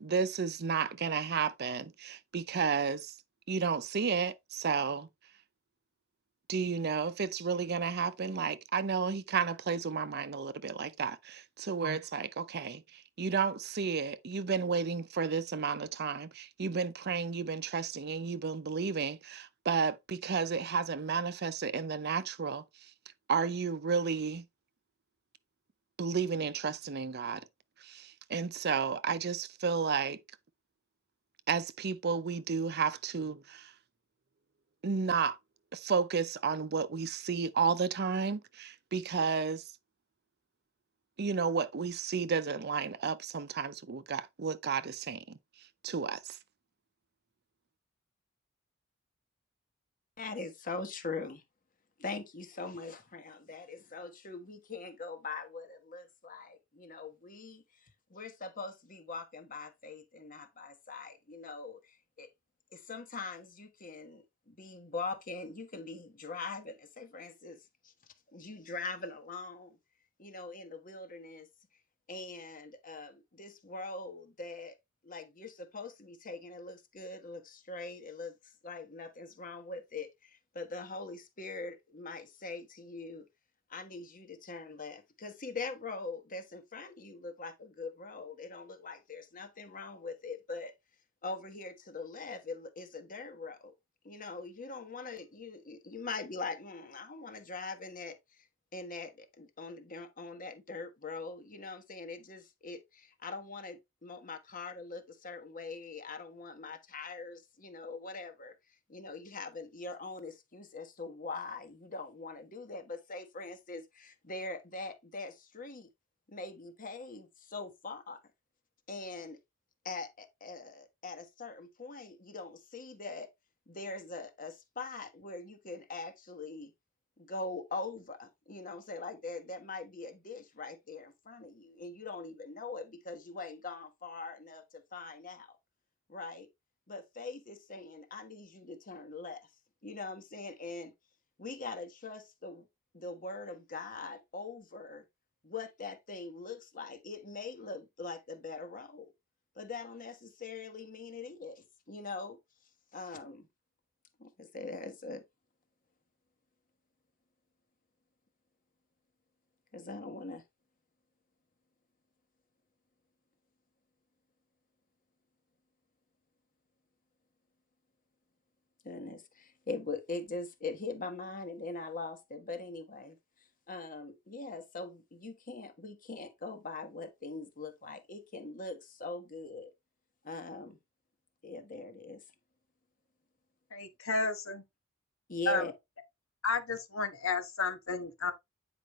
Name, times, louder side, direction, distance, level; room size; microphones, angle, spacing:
voice 1, 0.0-3.1 3.5-5.1 6.5-22.6 23.3-24.4 26.0-27.4 27.8-30.2 31.5-33.7 34.8-35.4 35.7-39.6 41.2-45.4 45.8-46.4, right 5 dB, 55° right, 0.6 m, -32 dB
voice 2, 50.2-51.4 52.0-62.3 62.7-67.9 68.3-69.8 70.2-71.5 72.1-74.8 75.0-83.3 83.7-90.7 91.2-93.7 94.0-98.5 98.7-108.6 108.9-115.9 116.3-118.2 118.9-119.4 119.8-123.3 123.7-126.7 127.2-135.5 136.1-136.5 136.9-139.5 139.8-140.9 141.4-142.7 142.9-145.0 145.4-149.1 149.5-152.4 152.9-153.5 154.2-155.2 159.7-160.4 168.8-179.7 180.2-180.8 181.4-182.2 185.3-185.7, left 3 dB, 40° left, 1.3 m, -42 dB
voice 3, 183.7-184.6 185.5-185.6 186.4-188.3, left 4 dB, 90° left, 1.3 m, -32 dB
9.3 x 5.0 x 3.1 m
head